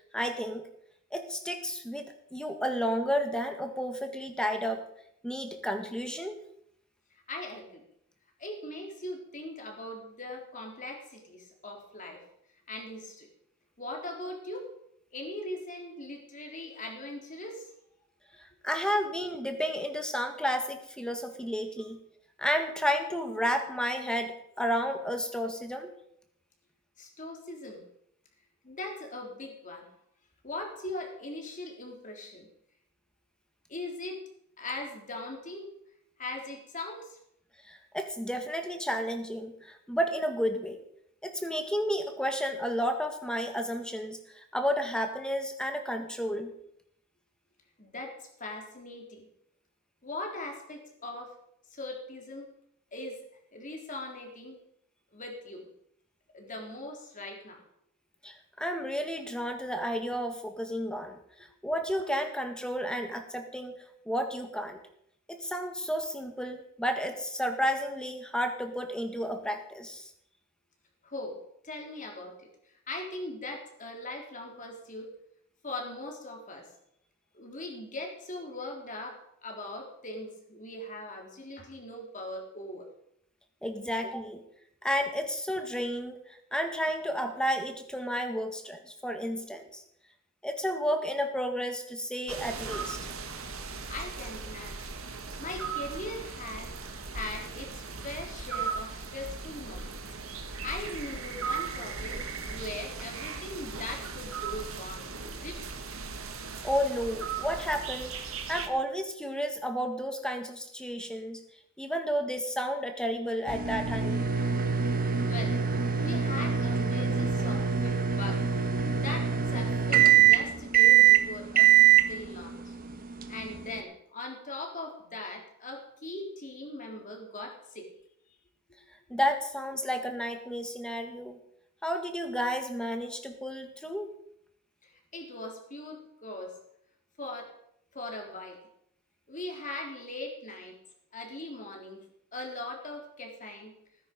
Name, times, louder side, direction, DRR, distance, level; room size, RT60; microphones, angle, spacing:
voice 1, 0.1-0.7 1.1-4.8 5.2-6.4 18.4-22.0 22.4-25.9 37.6-40.8 41.2-46.5 58.2-63.8 64.1-64.8 65.3-70.1 83.6-84.4 84.8-86.2 86.5-89.8 90.4-93.0 106.6-108.1 108.5-111.4 111.8-114.3 129.1-131.4 131.8-134.1, equal, 5° left, 6 dB, 1.8 m, -32 dB
voice 2, 7.3-7.8 8.4-12.2 12.7-13.3 13.8-14.7 15.1-17.7 27.0-27.8 28.6-29.9 30.4-32.5 33.7-34.2 34.6-35.7 36.2-37.2 47.8-49.3 50.0-51.3 51.7-52.5 52.9-53.2 53.5-54.6 55.1-55.7 56.3-57.6 71.0-71.4 71.6-72.5 72.9-75.1 75.6-76.7 77.3-82.9 93.9-95.0 95.4-96.8 97.1-99.9 100.5-105.7 115.1-115.6 116.0-118.5 118.9-122.7 123.3-127.9 134.8-136.6 137.2-137.5 137.9-138.6 139.3-140.7 141.1-142.1 142.3-143.7, left 2 dB, 35° left, 2 dB, 3.6 m, -40 dB
sound 1, 92.3-108.7, right 5 dB, 70° right, 2.1 m, -38 dB
sound 2, 113.5-123.8, right 10 dB, 40° right, 1.3 m, -23 dB
18.5 x 10.0 x 5.3 m, 0.74 s
head